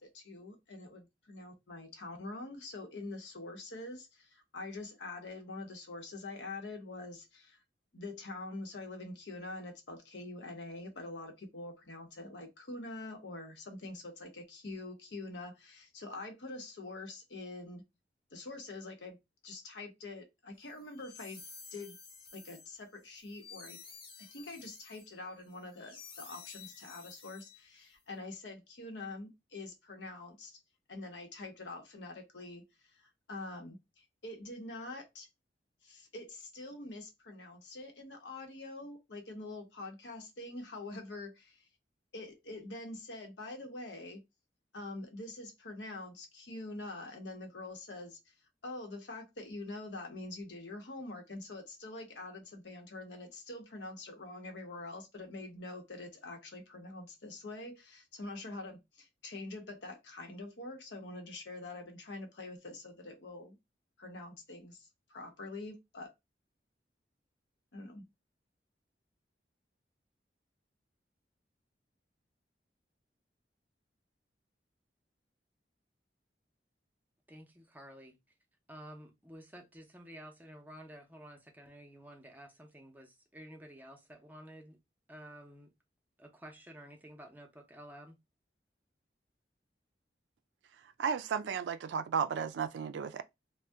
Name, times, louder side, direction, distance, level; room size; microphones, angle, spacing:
voice 1, 0.0-7.6 7.9-17.8 18.3-19.2 19.4-21.4 21.7-21.9 22.3-23.8 24.3-30.6 30.9-35.3 35.8-41.7 42.1-44.2 44.7-48.3 48.6-63.6 64.0-66.1 67.7-68.1, left 2 dB, 85° left, 0.8 m, -45 dB
sound 1, 20.7-27.9, left 5 dB, 30° left, 0.7 m, -53 dB
voice 2, 77.3-78.2 78.7-84.8 85.1-85.7 86.2-88.2, equal, 10° right, 0.5 m, -52 dB
voice 3, 91.0-93.2, right 6 dB, 80° right, 0.3 m, -34 dB
2.6 x 2.0 x 3.3 m
head